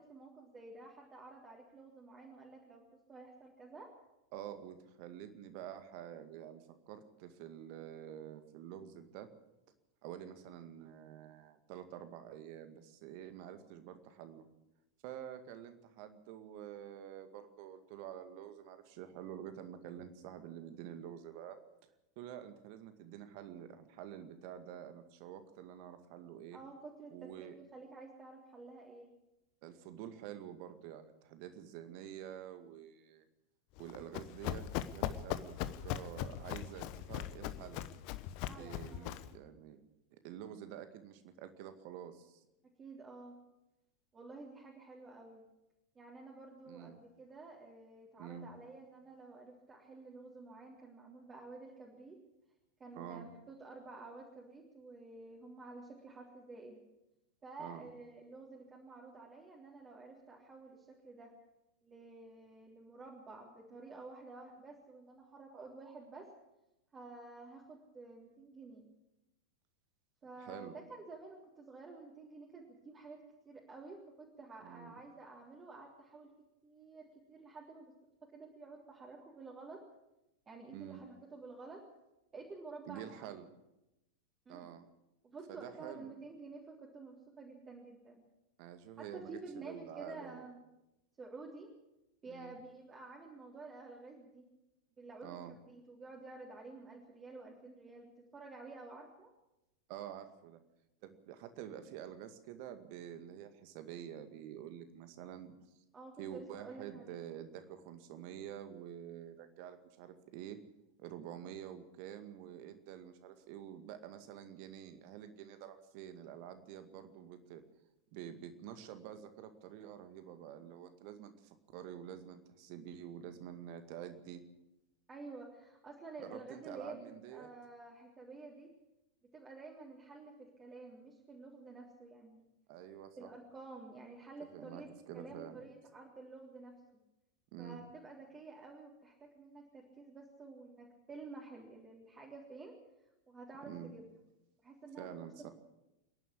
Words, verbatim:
في موقف زي ده حد عرض عليك لغز معين وقال لك لو فزتوا هيحصل كذا؟ اه، وتخلتني بقى ح- يعني فكرت في ال- في اللغز ده حوالي مثلا آه، تلات أربع أيام، بس إيه ما عرفتش برضه حله. فكلمت حد وبرضه قلت له على اللغز، ما عرفش يحله لغاية أما كلمت صاحب اللي مديني اللغز بقى. قلت له لا، أنت لازم تديني حل الحل البتاع ده، أنا اتشوقت اللي أنا أعرف حله إيه. اه، كتر التفكير بيخليك عايز تعرف حلها ايه. والفضول حلو برضه، يعني التحديات الذهنية و... والألغاز ديت بتخلي الذاكرة عايزة تعرف إيه الحل. ايوه ب- يعني اللغز ده اكيد مش متقال كده وخلاص. اكيد اه. والله دي حاجة حلوة قوي. يعني انا برضو قبل امم. كده آه، اتعرض امم. عليا ان انا لو عرفت احل لغز معين كان معمول باعواد الكبريت. كان اه. محطوط اربع اعواد كبريت وهم على شكل حرف زائد. اه. فاللغز اللي كان معروض عليا ان انا لو عرفت احول الشكل ده ل- لمربع بطريقة واحدة بس وان انا احرك عود واحد بس ه- هاخد ميتين جنيه. حلو. فده كان زمان وكنت صغيرة، وال ميتين جنيه كانت بتجيب حاجات كتير قوي، فكنت ع- امم. عايزة اعمله وقعدت احاول فيه كتير كتير لحد ما بالصدفة كده في عود بحركه بالغلط، يعني ايدي اللي امم. حركته بالغلط لقيت المربع جه اتحل. الحل. امم اه. وفزت فده وقتها بال حلو. ميتين جنيه فكنت مبسوطة جدا جدا. آه، شوف هي حتى ما في جتش برنامج كده بالعقل. سعودي بي- امم. بيبقى عامل موضوع الألغاز دي بالعود اه. الكبريت وبيقعد يعرض عليهم ألف ريال وألفين ريال، بتتفرج عليه أو عارفه؟ اه، عارفه ده. طب حتى بيبقى فيه الغاز كده ب- اللي هي الحسابيه، بيقول لك مثلا اه في كنت لسه هقولك واحد عليه. آه، اداك خمسمية ورجع لك مش عارف ايه أربعمية وكام، وادى اللي مش عارف ايه وبقى مثلا جنيه، هل الجنيه ده راح فين؟ الالعاب دي برضو بت... ب- بتنشط بقى الذاكره بطريقه رهيبه بقى، اللي هو انت لازم تفكري ولازم تحسبي ولازم تعدي. ايوه، اصلا جربت الالغاز انت اللي هي العاب من بتبقى ديت؟ حسابيه دي بتبقى دايما الحل في الكلام مش في اللغز نفسه يعني، ايوه في صح. الارقام، يعني الحل في اتفق طريقه معاك في كده الكلام فعلا. وطريقه عرض اللغز نفسه. امم. فبتبقى ذكيه قوي وبتحتاج منك تركيز بس وانك تلمح ال- ال- الحاجه فين وهتعرف امم. تجيبها. بحس انها فعلا بتنشط صح.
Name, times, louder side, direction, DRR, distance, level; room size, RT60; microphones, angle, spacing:
voice 1, 0.0-2.8 3.1-3.9 26.5-29.1 38.4-39.2 42.8-43.3 44.1-45.4 45.9-52.2 52.8-56.8 57.4-61.3 61.8-66.3 66.9-68.9 70.2-76.3 76.6-77.9 78.3-79.8 80.4-81.8 82.3-83.3 84.4-84.7 85.2-88.2 89.0-90.6 91.2-91.7 92.2-94.5 95.0-95.4 95.7-99.3 105.9-107.2 125.1-128.7 129.3-132.4 133.2-134.9 135.1-136.8 137.6-142.7 143.3-144.0 144.6-145.5, right 3 dB, 20° right, -3 dB, 3.5 m, -51 dB
voice 2, 4.3-9.3 10.0-14.5 15.0-21.6 22.2-26.6 27.1-27.6 29.6-33.3 33.8-34.7 34.9-37.9 38.6-39.8 40.1-42.4 46.7-47.0 48.2-48.5 52.9-53.3 57.6-57.9 70.5-70.8 74.6-75.0 80.7-81.0 82.9-83.4 84.5-84.9 85.5-86.1 88.6-90.4 92.3-92.6 95.2-95.6 99.9-100.6 101.0-105.5 106.2-110.6 111.0-117.6 118.1-124.4 126.2-127.5 132.7-133.3 134.5-135.6 137.5-137.8 143.7-143.9 145.0-145.5, right 10 dB, 45° right, 9 dB, 2.1 m, -48 dB
Run, 33.8-39.4, left 12 dB, 45° left, 1.0 m, -40 dB
27.0 x 11.5 x 8.6 m, 0.93 s
figure-of-eight pair, 90°, 0 cm